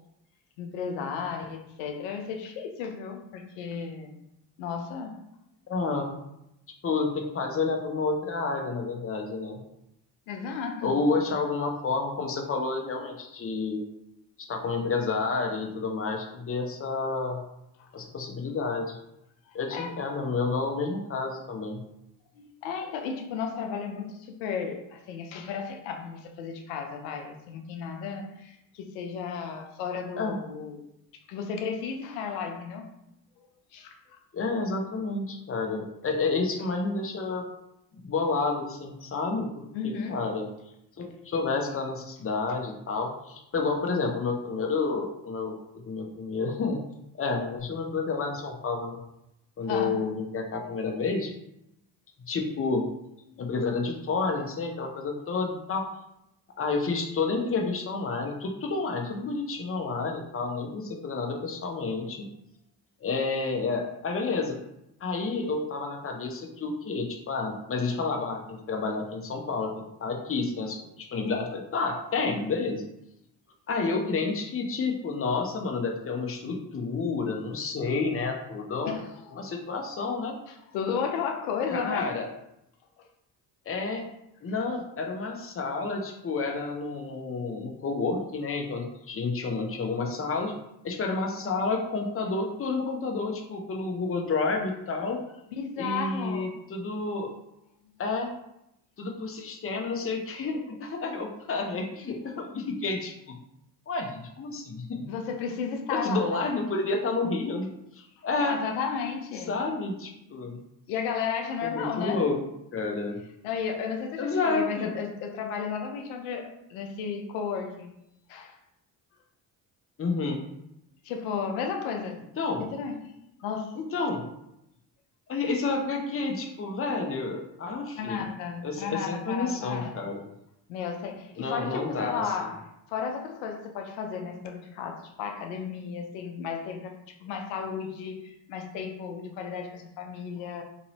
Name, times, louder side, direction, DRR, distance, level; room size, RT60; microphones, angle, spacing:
voice 1, 0.6-4.1 4.6-5.2 10.3-11.0 17.8-17.9 19.5-20.0 22.4-30.8 31.3-32.9 33.7-34.0 39.7-40.3 49.6-50.0 78.9-79.3 80.5-82.2 83.0-83.1 95.6-96.5 98.0-98.2 105.1-106.4 108.4-109.6 110.3-110.4 110.9-112.3 113.4-117.9 118.3-118.6 121.0-122.2 122.6-123.1 123.4-123.8 128.0-130.0 130.7-132.6 132.9-140.6, left 6 dB, 85° left, 3 dB, 0.6 m, -34 dB
voice 2, 5.7-6.1 6.8-9.6 10.8-13.8 14.4-17.4 17.9-19.0 19.5-21.8 30.2-30.3 34.3-37.4 37.9-40.5 41.0-46.8 47.2-49.0 49.6-51.3 52.3-52.9 53.4-55.9 56.6-62.2 63.0-64.6 65.0-72.8 73.7-79.0 79.3-80.3 81.7-82.3 83.7-84.0 84.4-90.5 90.8-95.2 95.8-97.3 98.0-98.3 99.0-103.4 103.9-105.1 105.9-107.7 108.2-108.6 109.4-110.6 111.6-112.3 112.7-113.2 114.2-114.9 120.0-120.4 122.4-122.6 123.8-124.2 125.3-128.2 128.6-130.2 131.4-132.5, left 4 dB, 25° left, 2 dB, 0.7 m, -30 dB
3.0 x 2.6 x 2.8 m, 0.82 s
hypercardioid pair, 55°, 49 cm